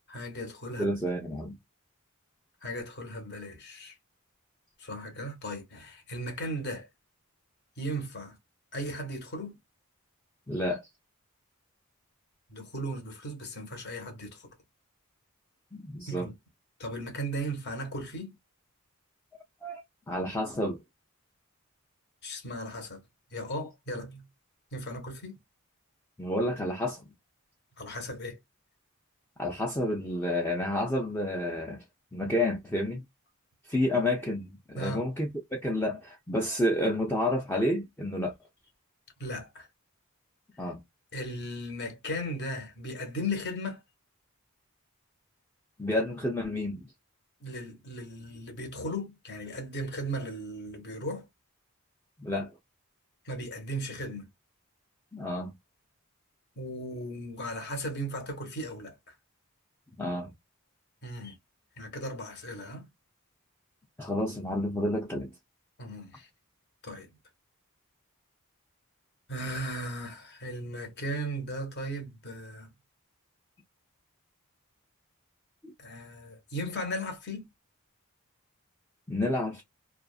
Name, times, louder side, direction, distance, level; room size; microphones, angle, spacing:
voice 1, 0.1-1.0 2.6-4.0 4.8-6.9 7.8-8.4 8.7-9.6 12.5-14.5 16.1-16.3 16.8-18.3 22.2-23.0 23.3-24.2 24.7-25.4 27.8-28.4 34.7-35.0 39.2-39.7 41.1-43.8 47.4-51.3 53.2-54.3 56.6-59.0 61.0-61.4 61.8-62.9 65.8-66.3 66.8-67.1 69.3-72.7 75.8-77.5, equal, 50° left, 1.1 m, -36 dB
voice 2, 0.8-1.5 10.5-10.8 15.7-16.3 19.6-20.8 26.2-27.0 29.4-31.8 32.1-33.0 33.7-38.3 40.6-40.8 45.8-46.8 52.2-52.5 55.1-55.5 60.0-60.3 61.2-61.3 64.0-65.3 75.6-75.7 79.1-79.6, left 1 dB, 10° left, 0.4 m, -30 dB
2.4 x 2.3 x 2.3 m
head